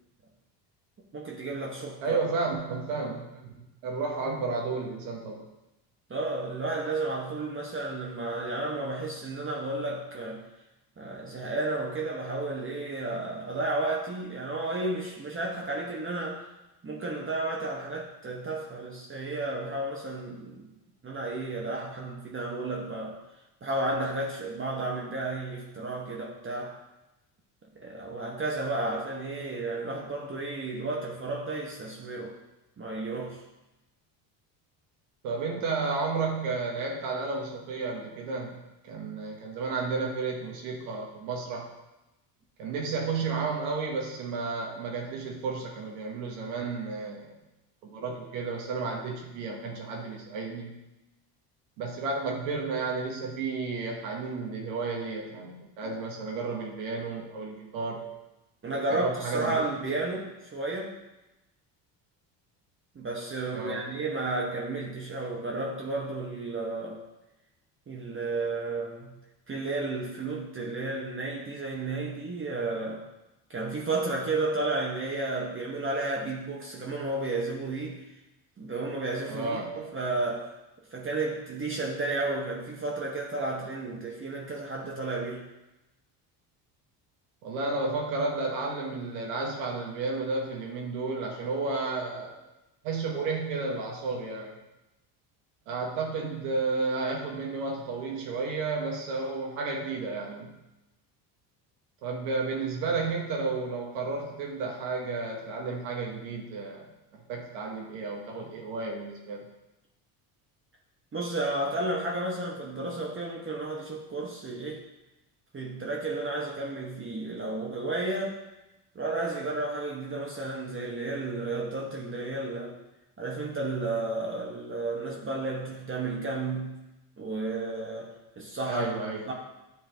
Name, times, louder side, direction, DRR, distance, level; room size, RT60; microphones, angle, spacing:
voice 1, 1.1-2.2 6.1-10.4 11.0-16.4 16.8-20.7 21.0-23.2 23.6-26.7 27.8-32.3 32.8-33.4 58.6-60.9 62.9-67.0 67.9-69.2 69.5-73.0 73.5-78.0 78.6-80.5 80.9-85.5 111.1-114.8 115.5-118.4 118.9-122.7 123.2-126.7 127.2-128.8 129.3-129.4, right 2 dB, 25° right, -2 dB, 1.1 m, -32 dB
voice 2, 2.0-3.5 3.8-5.4 35.2-38.6 38.9-41.7 42.6-47.3 47.8-50.8 51.8-58.1 58.9-59.7 63.5-63.9 79.2-79.9 87.4-92.4 92.8-94.5 95.7-100.5 102.0-106.8 107.3-109.4 128.7-129.3, right 4 dB, 85° right, 0 dB, 1.2 m, -32 dB
9.4 x 3.3 x 3.4 m, 0.96 s
supercardioid pair, 80°, 48 cm